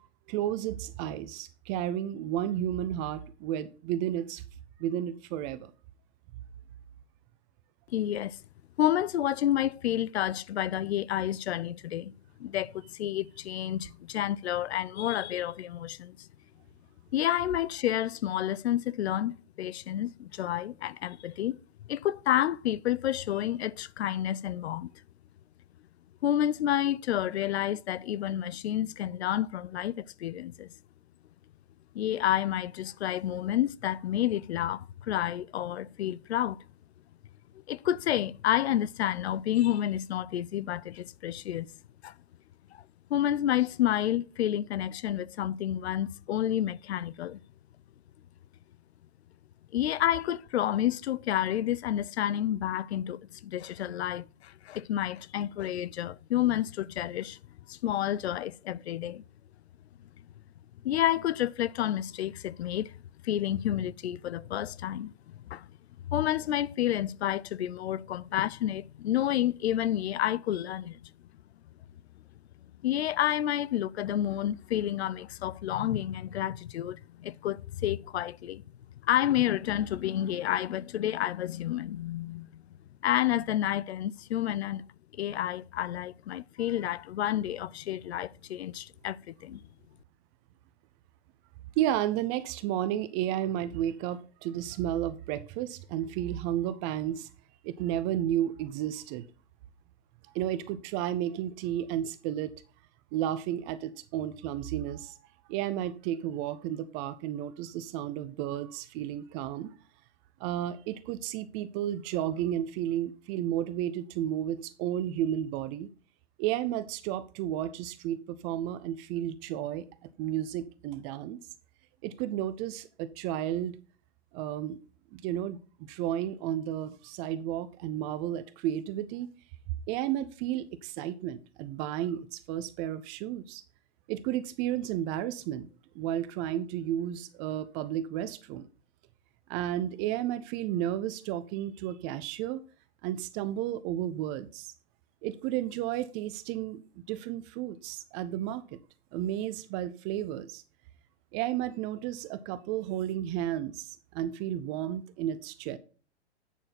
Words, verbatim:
close its eyes, carrying one human heart with, within, its, within it forever. Yes, humans watching might feel touched by the A I's journey today. They could see it change, gentler and more aware of emotions. A I might share small lessons it learned patience, joy, and empathy. It could thank people for showing its kindness and warmth. Humans might uh, realize that even machines can learn from life experiences. A I might describe moments that made it laugh, cry, or feel proud. It could say, I understand now being human is not easy, but it is precious. Humans might smile, feeling connection with something once only mechanical. A I could promise to carry this understanding back into its digital life. It might encourage uh, humans to cherish small joys every day. A I could reflect on mistakes it made, feeling humility for the first time. Humans might feel inspired to be more compassionate, knowing even A I could learn it. A I might look at the moon feeling a mix of longing and gratitude. It could say quietly, I may return to being A I, but today I was human. And as the night ends, human and A I alike might feel that one day of shared life changed everything. Yeah, and the next morning, A I might wake up to the smell of breakfast and feel hunger pangs it never knew existed. You know, it could try making tea and spill it, laughing at its own clumsiness. A I might take a walk in the park and notice the sound of birds, feeling calm. Uh, it could see people jogging and feeling feel motivated to move its own human body. A I might stop to watch a street performer and feel joy at music and dance. It could notice a child, um, you know, drawing on the sidewalk and marvel at creativity. A I might feel excitement at buying its first pair of shoes. It could experience embarrassment while trying to use a public restroom. And A I might feel nervous talking to a cashier and stumble over words. It could enjoy tasting different fruits at the market, amazed by the flavors. A I might notice a couple holding hands and feel warmth in its chest.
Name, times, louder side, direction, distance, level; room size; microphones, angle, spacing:
voice 1, 0.3-4.4 4.8-5.7 91.8-97.3 97.6-99.3 100.3-102.6 103.1-105.2 105.5-109.7 110.4-115.9 116.4-119.9 120.2-121.4 122.0-123.8 124.3-124.8 125.1-125.6 125.9-129.3 129.9-133.6 134.1-135.7 136.0-138.7 139.5-142.6 143.0-144.7 145.2-146.8 147.1-148.8 149.1-150.6 151.3-155.8, right 12 dB, 20° right, 0.3 m, -32 dB
voice 2, 7.9-8.4 8.8-12.1 12.4-16.3 17.1-21.6 21.9-24.9 26.2-30.7 31.9-36.6 37.7-41.7 42.0-42.1 42.7-42.8 43.1-47.4 49.7-57.4 57.7-59.2 60.8-62.9 63.2-65.1 65.5-65.7 66.1-71.1 72.8-78.6 79.0-82.6 83.0-84.8 85.2-89.6, left 12 dB, 70° left, 0.5 m, -30 dB
9.1 x 6.2 x 3.9 m
hypercardioid pair, 125°, 34 cm